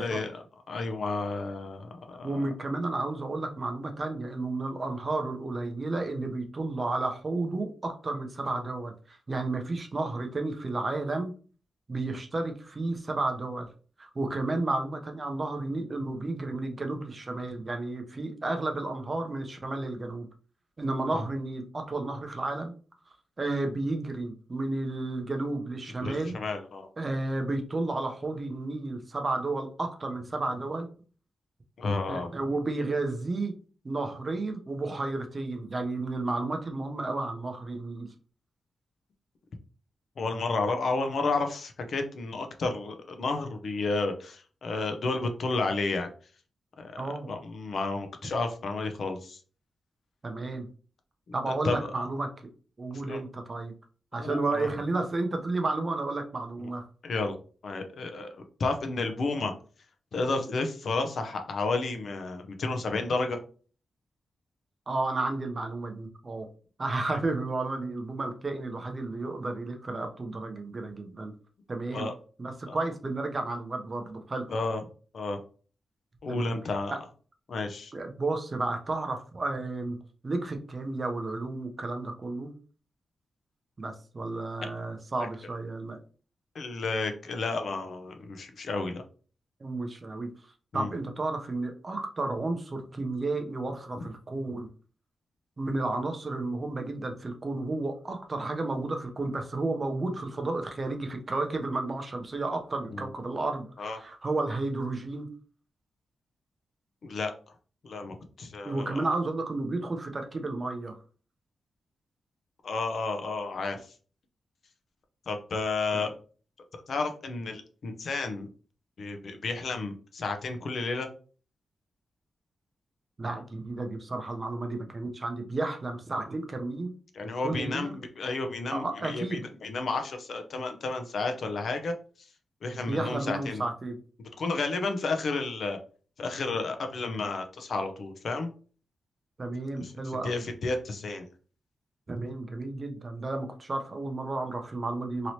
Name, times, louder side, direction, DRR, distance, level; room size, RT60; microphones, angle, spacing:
voice 1, 0.0-2.4 21.1-21.2 26.0-26.9 31.8-32.3 40.2-46.1 46.8-47.0 47.3-49.4 51.6-51.8 53.1-53.2 54.1-54.7 57.0-57.4 57.6-58.3 58.6-59.5 60.1-63.4 71.9-72.1 72.7-72.8 74.5-74.8 75.1-75.4 76.2-76.9 77.5-77.9 86.5-89.0 90.7-90.9 102.9-103.1 103.8-104.0 107.0-107.3 107.8-109.1 112.6-113.9 115.3-116.1 116.9-118.5 119.0-121.1 127.1-131.9 132.6-133.6 134.4-135.8 136.2-138.5 139.8-139.9 140.2-141.3, left 3 dB, 55° left, 6 dB, 0.5 m, -31 dB
voice 2, 2.2-11.3 11.9-13.7 14.0-20.3 20.8-22.7 23.4-26.4 27.0-30.9 32.1-33.5 33.8-38.1 47.0-47.3 50.2-50.7 51.3-52.5 52.8-53.7 54.1-56.9 64.9-66.5 66.8-71.3 71.7-72.1 72.4-74.5 76.3-76.6 76.9-77.0 77.9-80.0 80.2-82.5 83.8-86.0 89.6-90.3 90.7-94.7 95.6-105.3 108.6-111.0 115.9-116.1 123.2-126.9 127.4-127.9 128.7-129.4 132.7-134.0 139.4-140.4 142.1-145.3, right 2 dB, 30° right, 5 dB, 0.5 m, -32 dB
3.0 x 2.9 x 2.7 m, 0.39 s
wide cardioid pair, 150°, 0 cm